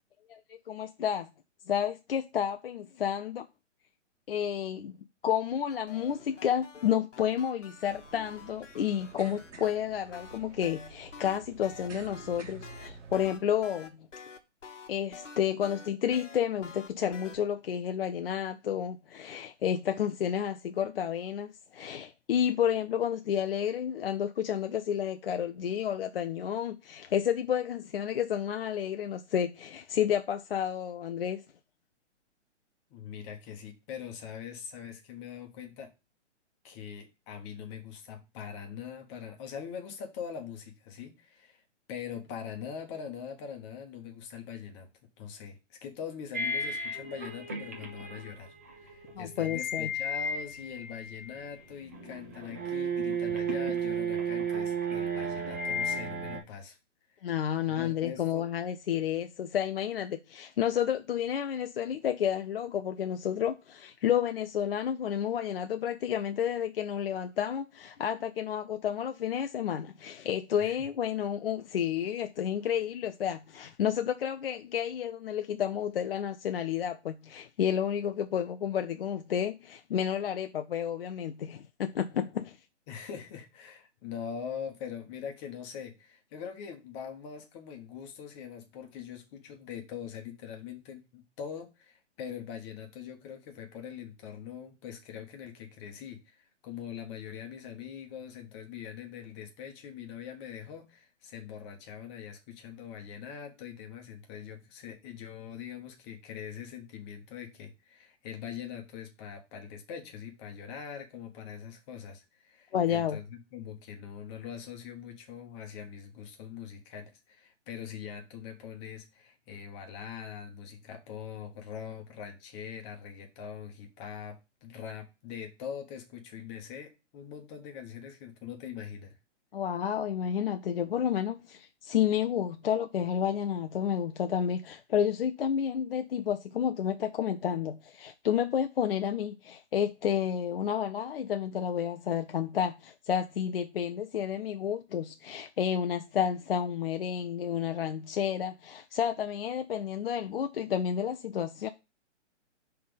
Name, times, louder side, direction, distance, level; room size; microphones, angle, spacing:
voice 1, 0.3-1.3 1.7-3.5 4.3-5.0 5.2-13.9 14.9-31.4 49.2-49.9 57.2-82.6 112.7-113.2 129.5-151.7, left 9 dB, 50° left, 0.5 m, -31 dB
sound 1, 5.7-9.8 10.1-17.4, left 5 dB, 85° left, 1.2 m, -48 dB
sound 2, 7.9-13.4, right 3 dB, 70° right, 1.5 m, -50 dB
voice 2, 32.9-35.9 36.6-41.6 41.9-44.9 45.2-56.8 57.1-57.4 57.8-58.4 70.6-70.8 82.9-129.2, left 8 dB, 25° left, 1.1 m, -42 dB
sound 3, 46.3-51.6 51.9-56.4, right 2 dB, 15° right, 0.4 m, -34 dB
5.6 x 3.4 x 5.1 m
hypercardioid pair, 145°, 37 cm